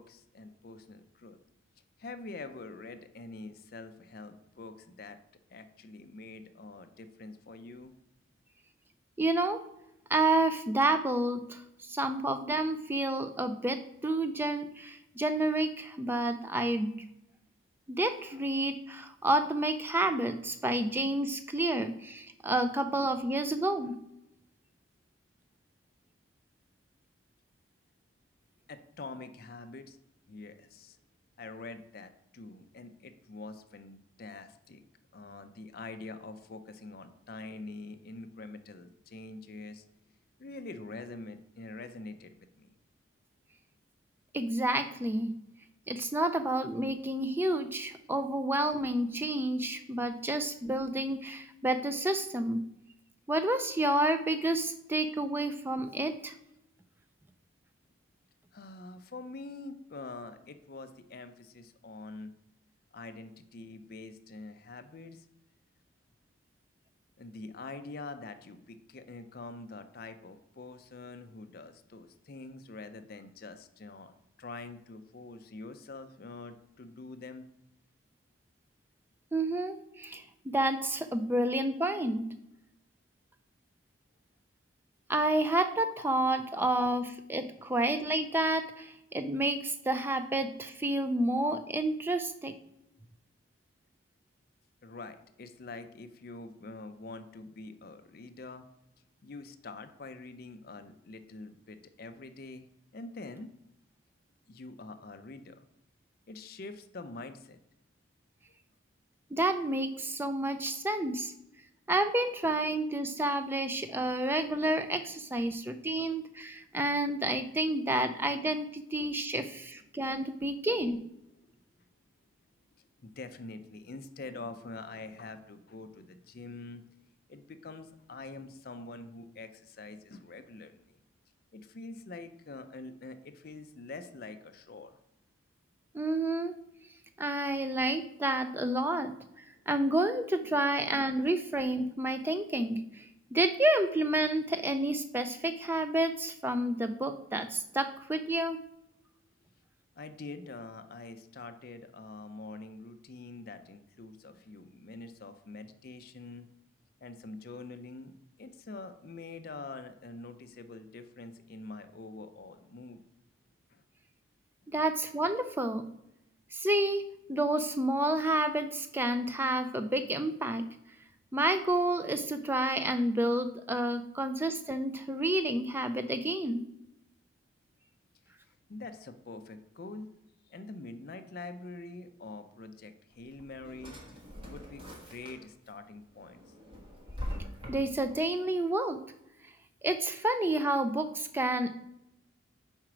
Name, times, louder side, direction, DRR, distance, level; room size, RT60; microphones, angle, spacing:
voice 1, 0.0-1.4 2.0-5.2 5.5-7.9 28.7-30.0 30.3-31.0 31.4-34.8 35.1-39.8 40.4-42.7 58.5-62.3 62.9-65.3 67.2-77.5 94.8-98.7 99.2-102.7 102.9-103.5 104.5-105.6 106.3-107.6 121.2-121.3 123.0-126.8 127.3-131.0 131.5-135.0 139.5-139.9 140.4-140.7 150.0-156.5 157.0-163.0 163.7-163.8 164.6-164.7 178.7-180.1 180.5-184.0 184.4-186.5, left 3 dB, 50° left, 10 dB, 0.5 m, -45 dB
voice 2, 9.2-9.6 10.1-17.0 17.9-23.9 44.3-45.3 45.9-52.6 53.3-56.3 79.3-82.2 85.1-92.6 109.3-111.3 111.9-121.0 135.9-136.5 137.2-143.1 143.3-148.6 164.7-165.8 166.5-167.0 167.3-170.7 171.3-176.6 187.7-189.0 189.8-191.7, right 1 dB, 10° right, 9 dB, 0.4 m, -30 dB
Drawer open or close, 183.1-185.7 186.1-188.2, equal, 25° right, 1.2 m, -42 dB
4.9 x 4.4 x 6.0 m, 0.86 s
head